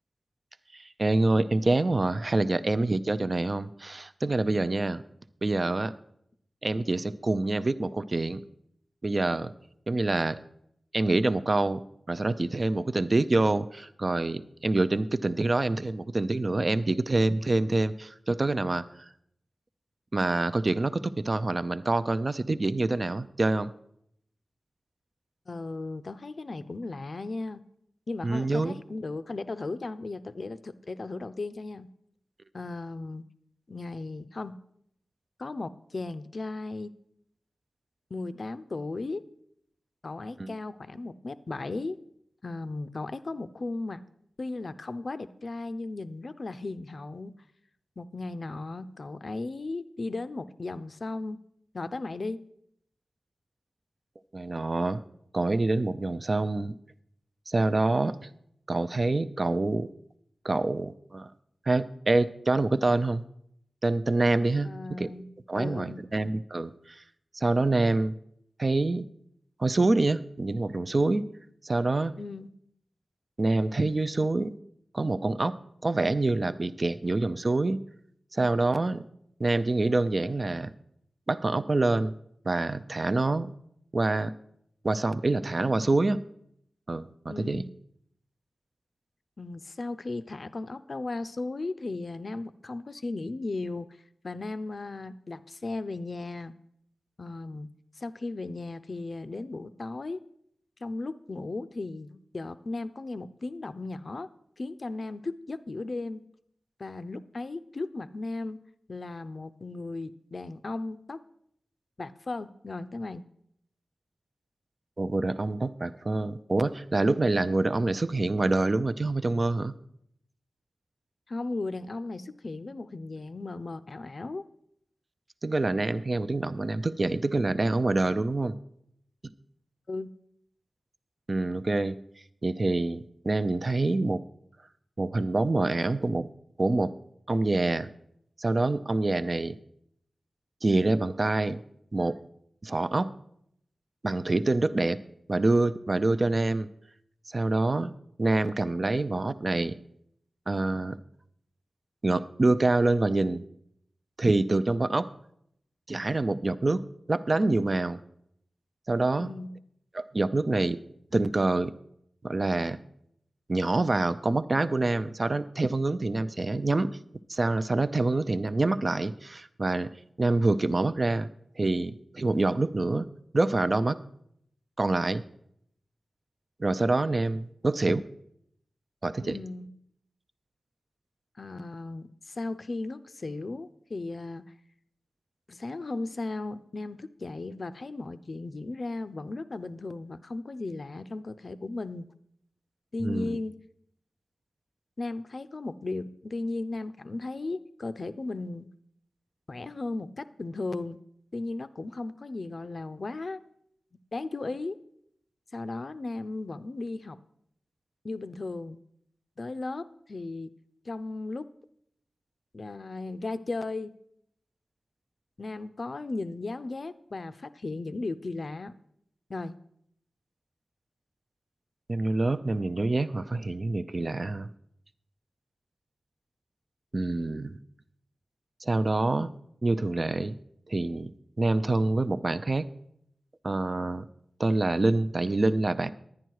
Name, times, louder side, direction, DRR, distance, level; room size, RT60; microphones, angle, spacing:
voice 1, 0.7-5.0 5.4-5.9 6.6-8.4 9.0-9.5 9.9-10.4 10.9-11.8 12.1-18.8 20.1-23.7 28.2-28.7 40.4-40.5 54.3-55.0 55.3-56.8 57.5-58.2 58.7-59.9 60.4-61.3 61.7-63.2 63.8-64.7 65.0-65.1 65.5-67.0 67.3-68.1 68.6-69.0 69.6-71.2 71.6-72.1 73.4-74.5 74.9-75.5 75.8-77.8 78.3-79.0 79.4-80.7 81.3-82.1 82.5-83.5 83.9-84.3 84.8-86.2 86.9-87.6 115.0-119.7 125.4-128.6 131.3-132.0 132.4-134.2 135.0-136.3 136.6-136.9 137.3-137.9 138.4-139.5 140.6-141.6 141.9-142.2 142.6-143.1 144.0-145.0 145.3-146.7 147.3-147.9 148.2-149.8 150.5-151.0 152.0-153.4 154.2-155.1 155.9-156.8 157.1-158.0 158.9-159.3 159.9-160.8 161.1-161.7 162.2-162.8 163.5-166.9 167.3-169.9 170.2-171.3 171.6-173.1 173.3-174.0 174.8-175.2 176.6-178.0 179.0-179.4 193.0-193.4 221.9-224.5 226.9-227.6 228.6-229.3 229.6-230.3 230.7-231.1 231.4-232.6 233.4-234.1 234.4-235.9, right 2 dB, 40° right, 14 dB, 0.4 m, -26 dB
voice 2, 25.5-27.6 28.1-31.9 32.5-33.3 33.7-34.6 35.4-36.9 38.1-39.3 40.0-42.0 42.4-44.0 44.4-47.3 48.0-51.4 51.7-52.4 64.6-65.3 65.6-66.1 72.2-72.5 87.3-87.7 89.4-93.9 94.2-96.5 97.2-97.7 98.0-100.2 100.8-104.3 104.6-106.2 106.8-108.6 108.9-111.2 112.0-113.2 121.3-124.5 129.9-130.2 159.2-159.6 179.2-179.7 181.4-184.4 185.5-192.1 192.9-193.6 195.0-198.7 199.5-201.0 201.3-203.4 204.1-204.8 205.5-207.2 208.0-208.8 209.4-210.5 210.9-211.5 212.5-213.9 215.4-218.7 219.3-219.6, left 3 dB, 55° left, 13 dB, 0.5 m, -36 dB
10.5 x 10.0 x 4.7 m, 0.71 s
wide cardioid pair, 80°, 0 cm